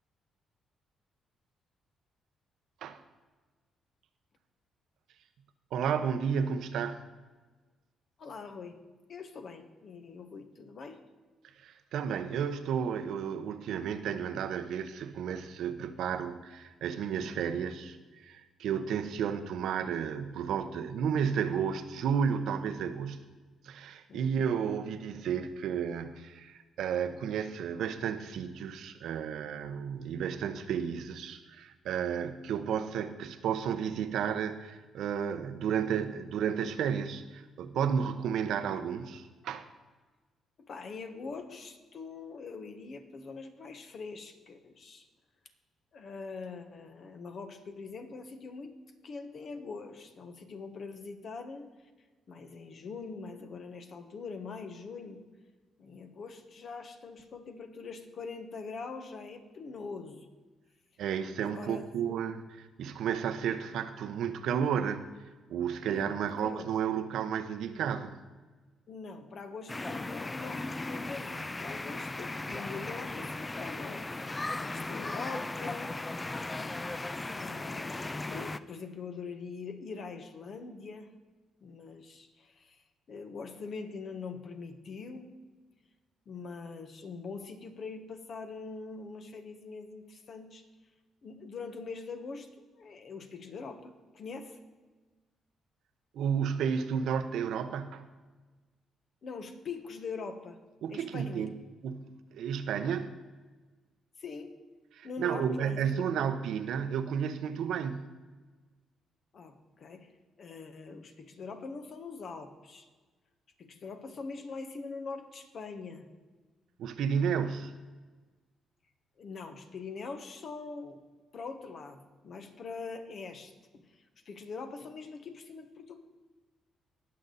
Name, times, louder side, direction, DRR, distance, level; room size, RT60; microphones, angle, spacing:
voice 1, 5.7-7.0 11.6-18.0 18.2-23.2 23.6-39.7 61.0-62.4 62.8-65.1 65.5-68.1 96.1-98.0 100.8-101.5 101.8-103.1 105.0-108.1 116.8-117.7, right 7 dB, 75° right, 9 dB, 0.8 m, -32 dB
voice 2, 8.2-8.8 9.1-11.0 24.1-24.4 40.6-45.1 45.9-48.7 49.0-51.7 52.3-55.2 55.8-60.3 61.4-62.2 65.9-66.7 68.9-75.9 77.4-81.1 81.6-82.8 83.1-85.3 86.2-90.6 91.2-94.6 99.2-100.6 100.9-101.5 104.2-104.5 105.0-106.2 109.3-110.1 110.4-112.9 113.6-116.1 119.2-121.0 121.3-126.0, left 4 dB, 55° left, 7 dB, 1.4 m, -43 dB
sound 1, 69.7-78.6, left 2 dB, 20° left, 0.4 m, -37 dB
19.5 x 6.8 x 4.1 m, 1.3 s
cardioid pair, 90°, 0 cm